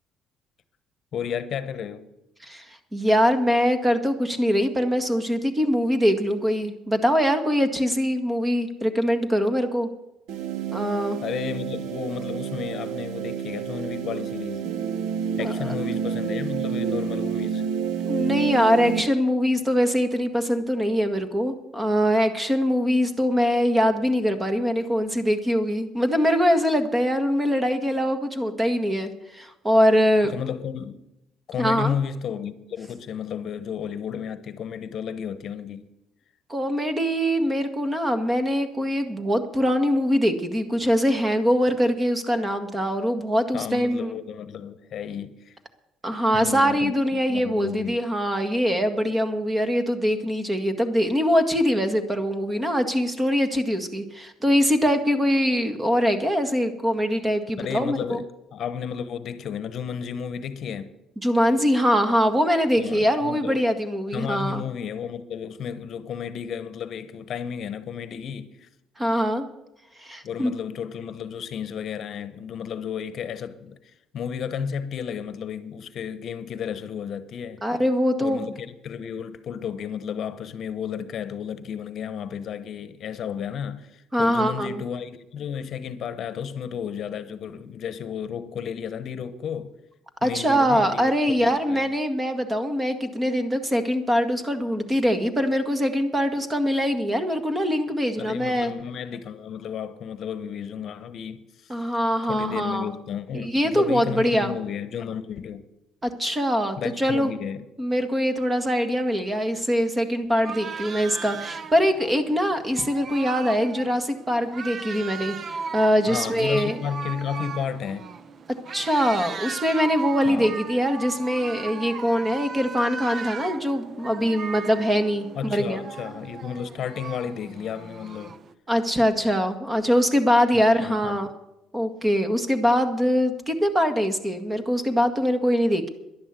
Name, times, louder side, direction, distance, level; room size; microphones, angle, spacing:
voice 1, 1.1-2.1 11.2-14.7 15.4-17.7 30.2-31.0 31.5-35.8 43.5-45.6 46.3-48.0 57.6-60.9 62.8-63.6 64.1-68.7 70.2-77.6 78.2-89.7 90.2-91.9 98.2-101.8 102.3-105.7 106.8-107.6 116.1-118.1 120.2-120.5 125.3-128.4 130.5-131.3, left 8 dB, 60° left, 1.0 m, -33 dB
voice 2, 2.9-9.9 10.7-11.2 15.4-15.7 18.0-30.3 31.6-32.0 36.5-44.1 46.0-58.2 61.2-64.6 69.0-69.4 70.0-70.5 77.6-78.5 84.1-84.8 90.2-98.7 101.7-102.9 103.3-104.5 106.0-107.3 107.8-115.4 115.7-116.8 118.7-125.8 128.7-131.3 131.7-135.9, equal, 15° right, 1.8 m, -23 dB
sound 1, 10.3-19.0, right 7 dB, 80° right, 1.0 m, -29 dB
sound 2, 110.4-128.5, right 5 dB, 45° right, 0.7 m, -37 dB
11.5 x 11.0 x 8.2 m
cardioid pair, 95°, 0 cm